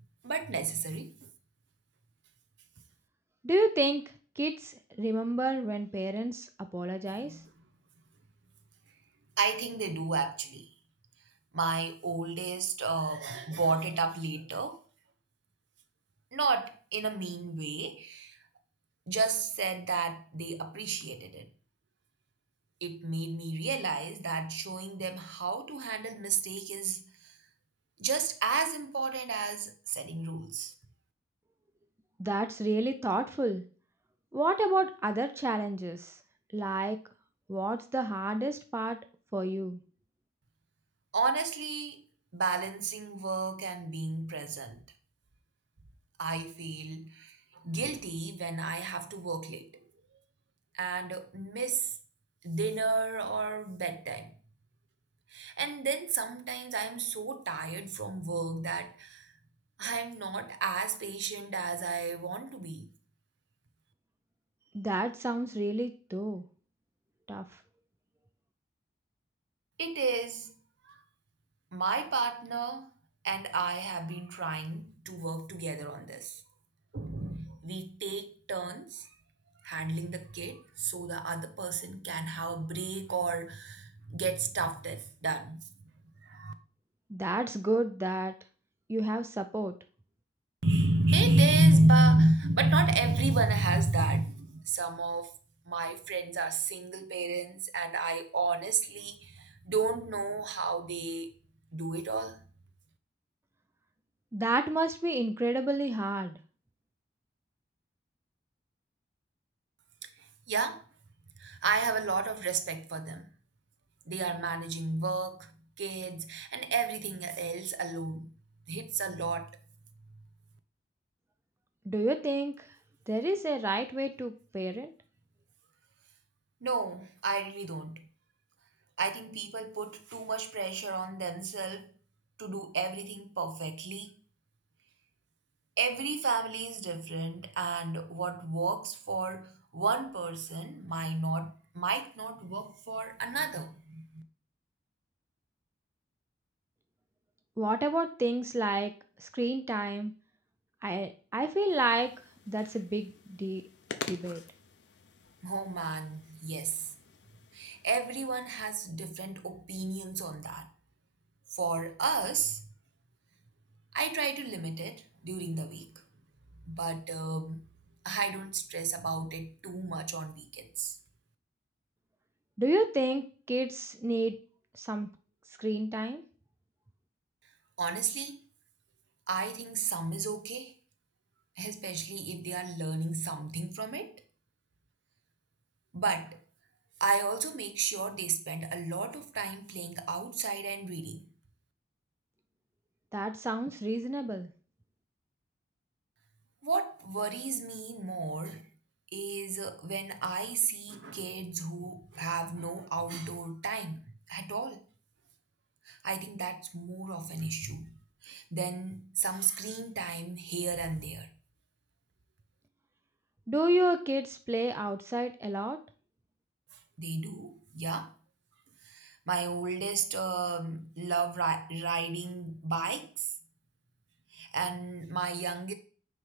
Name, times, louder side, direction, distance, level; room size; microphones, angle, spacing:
voice 1, 0.2-1.1 7.2-7.4 9.4-10.7 11.5-14.8 16.3-18.4 19.1-21.5 22.8-27.3 28.0-30.7 41.1-42.0 42.3-44.8 46.2-47.4 47.6-49.7 50.7-51.9 52.4-54.3 55.3-59.3 59.8-62.9 69.8-70.5 70.9-71.0 71.7-72.9 73.2-76.4 76.9-79.1 79.6-85.6 86.2-86.5 90.6-95.3 95.7-101.3 101.7-102.4 110.5-110.8 111.4-113.3 114.1-115.5 115.8-118.3 118.7-119.5 126.6-128.0 129.0-131.9 132.4-134.1 135.8-144.2 155.4-156.9 157.5-160.7 161.5-162.6 163.9-165.9 166.7-167.6 168.0-171.0 177.8-178.4 179.3-180.7 181.6-184.2 185.9-186.4 187.0-191.3 196.6-198.6 199.1-204.0 204.3-204.8 205.9-207.9 208.2-211.3 217.0-218.1 218.9-223.3 224.3-225.7, right 3 dB, 80° right, 0.8 m, -32 dB
voice 2, 3.4-4.0 4.4-6.5 6.7-7.4 32.2-33.6 34.3-36.2 36.5-37.0 37.5-39.0 39.3-39.8 64.7-66.4 67.3-67.4 87.1-88.3 88.9-89.7 104.3-106.4 121.9-122.7 123.1-124.9 147.6-148.9 149.2-150.1 150.8-152.1 152.5-153.6 154.1-154.4 172.6-174.3 174.7-175.1 175.6-176.2 193.1-194.5 213.5-215.8, right 1 dB, 15° right, 0.3 m, -30 dB
sound 1, 151.7-158.7, left 5 dB, 75° left, 0.7 m, -47 dB
9.3 x 3.2 x 4.8 m
head